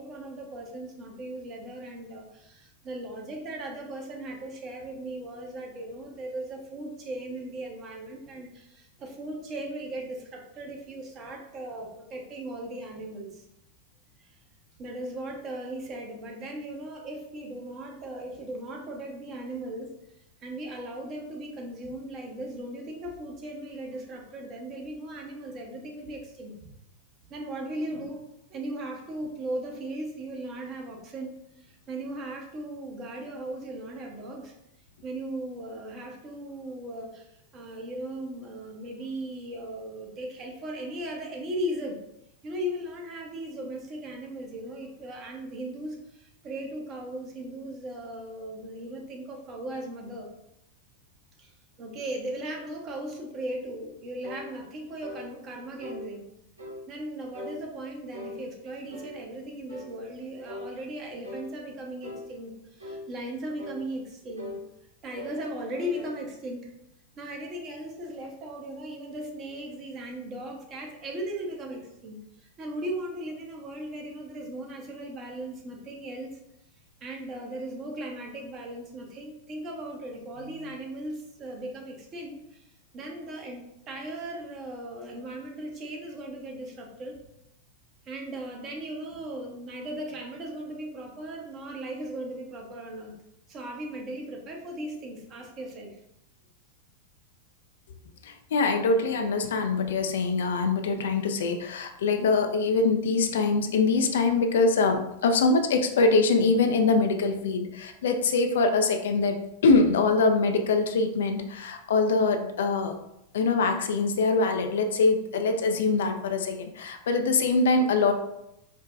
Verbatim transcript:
one of the persons not to use leather, and uh, the logic that other person had to share with me was that, you know, there is a food chain in the environment, and the food chain will get disrupted if you start uh, protecting all the animals. That is what uh, he said. But then, you know, if we do not, uh, if we do not protect the animals and we allow them to be consumed like this, don't you think the food chain will get disrupted? Then there will be no animals. Everything will be extinct. Then what will you do? When you have to plow the fields, you will not have oxen. When you have to guard your house, you will not have dogs. When you uh, have to, uh, uh, you know, uh, maybe uh, take help for any other any reason, you know, you will not have these domestic animals. You know, if, uh, and Hindus pray to cows. Hindus, uh, you know, think of cow as mother. Okay, they will have no cows to pray to. You will have nothing for your karma cleansing. Then uh, what is the point then? If you exploit each and everything in this world, you, uh, already elephants are becoming extinct, lions are becoming extinct, tigers have already become extinct. Now anything else is left out, you know, even the snakes, these and dogs, cats, everything will become extinct. And would you want to live in a world where, you know, there is no natural balance, nothing else, and uh, there is no climatic balance, nothing? Think about it. If all these animals uh, become extinct, then the entire uh, environmental chain is going to get disrupted, and uh, then, you know, neither the climate is going to be proper nor life is going to be proper on earth. So are we mentally prepared for these things? Ask yourself. Yeah, I totally understand what you're saying uh, and what you're trying to say. Like uh, even these times, in these time, because um, of so much exploitation, even in the medical field. Let's say for a second that all the medical treatment, all the uh, you know vaccines, they are valid. Let's say, let's assume that for a second. But at the same time, a lot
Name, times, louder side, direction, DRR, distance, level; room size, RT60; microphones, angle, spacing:
voice 1, 0.0-13.4 14.2-14.4 14.8-19.9 20.4-26.8 27.3-28.2 28.5-34.5 35.0-42.0 42.4-50.3 51.4-51.5 51.8-56.3 56.9-64.6 65.0-66.7 67.2-76.4 77.0-87.2 88.0-93.2 93.5-96.0, right 1 dB, 35° right, 1 dB, 0.8 m, -37 dB
sound 1, 54.2-54.5 55.0-55.2 55.8-56.0 56.6-56.8 57.3-57.6 58.1-58.4 58.9-59.2 59.7-59.9 60.5-60.7 61.2-61.5 62.0-62.3 62.8-63.0 63.6-63.8 64.4-64.6 65.1-65.4 65.7-66.2, left 1 dB, 85° right, 1.0 m, -40 dB
voice 2, 98.2-113.0 113.3-118.1, left 3 dB, 70° left, 6 dB, 0.4 m, -24 dB
4.6 x 2.1 x 2.4 m, 0.82 s
figure-of-eight pair, 95°, 0 cm